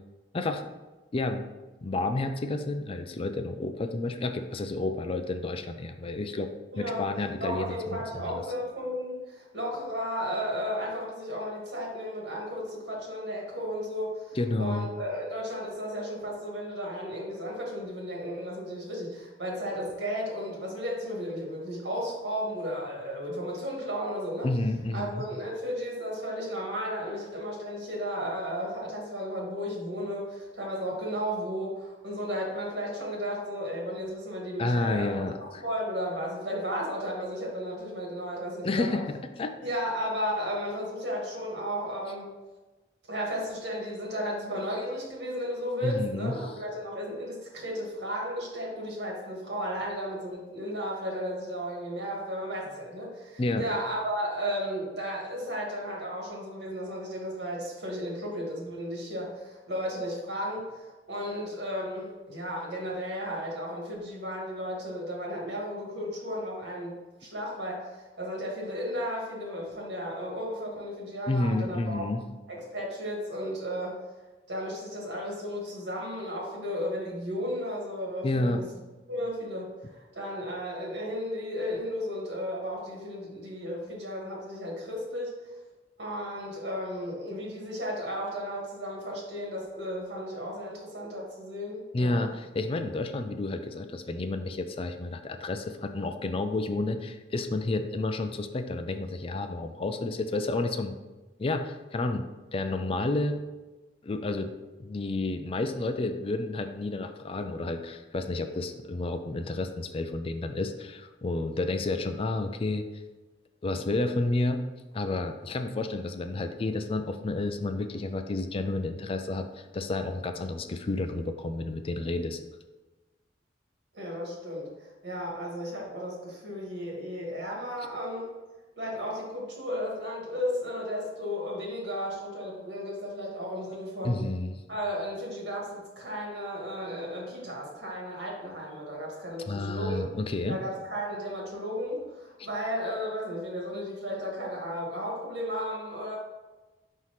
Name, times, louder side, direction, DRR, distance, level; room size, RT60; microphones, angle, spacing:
voice 1, 0.3-0.7 1.1-1.4 1.8-6.5 6.8-8.4 14.3-14.9 24.4-25.3 34.6-35.6 38.6-39.6 45.8-46.4 53.4-53.7 71.3-72.2 78.2-78.6 91.9-101.0 101.4-102.2 102.5-103.4 104.0-104.5 104.8-112.9 113.6-114.6 114.9-122.4 134.0-134.6 139.5-140.6, left 2 dB, 30° left, 8 dB, 0.4 m, -30 dB
voice 2, 6.7-7.0 7.4-24.5 24.9-35.3 35.6-39.0 39.6-42.3 43.1-72.0 72.5-74.0 74.5-78.7 79.1-85.3 86.0-92.2 123.9-128.3 128.8-134.2 134.7-140.1 140.5-146.2, equal, 80° right, -2 dB, 2.0 m, -34 dB
5.7 x 5.5 x 3.1 m, 1.2 s
head